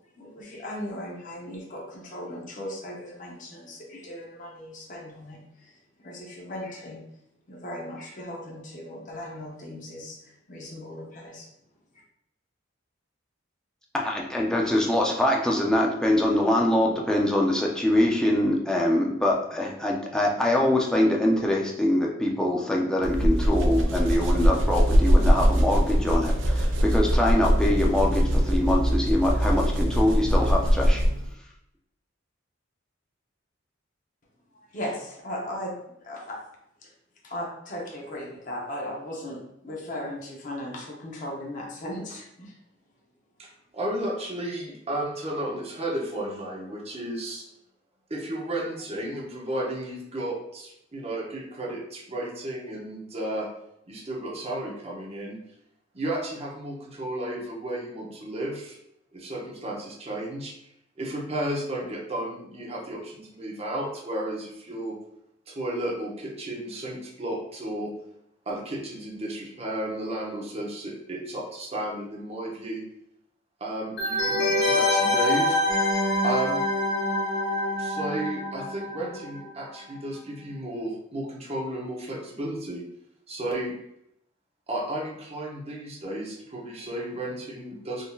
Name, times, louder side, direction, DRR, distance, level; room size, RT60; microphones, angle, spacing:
voice 1, 0.2-5.7 6.0-7.0 7.5-11.5 34.5-35.8 36.0-36.4 36.8-36.9 37.2-42.5, left 1 dB, 40° left, -2 dB, 0.6 m, -37 dB
voice 2, 13.9-31.0, left 1 dB, 5° left, -2 dB, 0.4 m, -24 dB
sound 1, 23.0-31.3, equal, 70° right, 0.5 m, -22 dB
voice 3, 43.4-47.4 48.1-53.5 53.9-55.4 55.9-58.8 59.1-60.5 61.0-65.0 65.5-67.9 68.5-72.8 73.6-75.8 76.2-76.6 77.8-82.8 83.3-83.7 84.7-88.1, right 1 dB, 30° right, -3 dB, 0.7 m, -33 dB
sound 2, 74.0-79.4 79.7-79.8, left 1 dB, 60° left, 1.2 m, -25 dB
3.6 x 2.7 x 2.3 m, 0.78 s
head